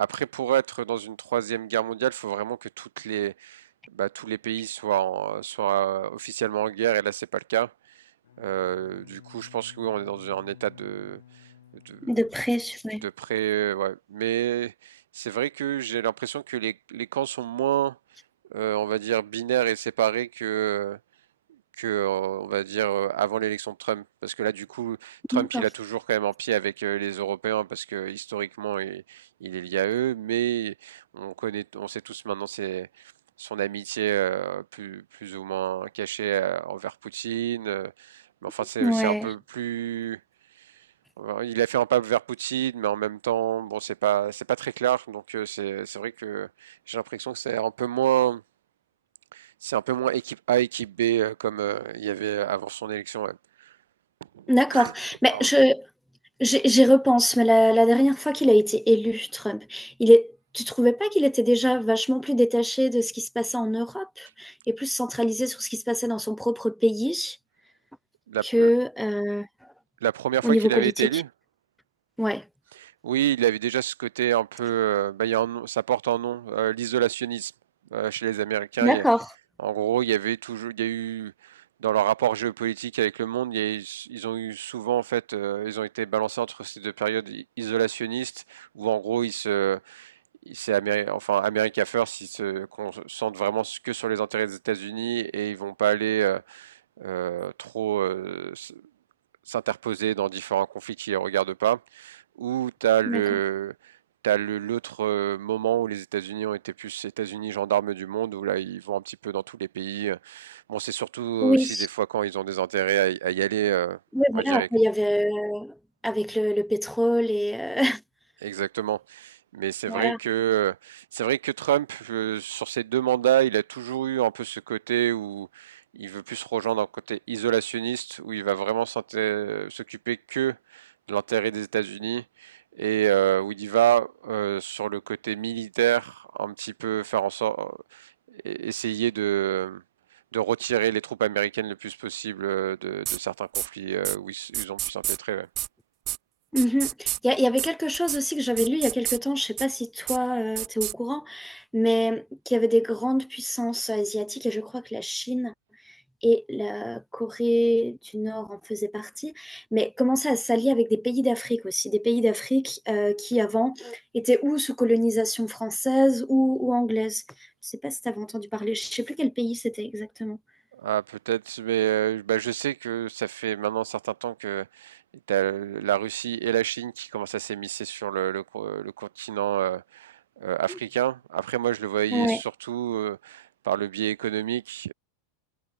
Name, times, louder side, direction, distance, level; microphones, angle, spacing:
voice 1, 0.0-3.6 3.9-7.7 8.4-11.2 11.9-12.2 13.0-18.0 18.5-21.0 21.8-32.9 33.4-40.2 41.2-48.4 49.3-53.4 54.3-54.5 54.7-54.9 55.3-55.5 68.3-68.7 70.0-71.3 72.8-77.5 77.9-79.1 79.6-90.1 90.5-98.8 99.5-103.7 104.2-114.0 114.3-114.7 118.4-139.8 140.3-145.5 170.7-175.0 175.3-184.9, right 12 dB, 70° right, 2.1 m, -27 dB
Bowed string instrument, 8.2-13.0, left 10 dB, 75° left, 7.1 m, -51 dB
voice 2, 12.0-13.1 25.3-25.6 38.8-39.3 54.5-55.9 56.4-67.4 68.4-69.5 70.4-71.2 72.2-72.4 78.8-79.2 103.1-103.2 111.4-111.9 114.1-115.7 116.0-118.0 119.9-120.2 146.5-155.5 156.2-167.2 167.6-170.4 182.1-182.4, equal, ahead, 1.4 m, -24 dB
sound 1, 143.1-143.2 143.5-143.7 144.0-144.2 144.5-145.2 145.6-145.7 146.1-146.2 146.6-147.2 147.6-147.7 147.9-148.2 148.6-149.2 149.6-149.7 150.1-150.2 150.6-150.9, right 15 dB, 45° right, 1.7 m, -29 dB
hypercardioid pair, 90°, 0 cm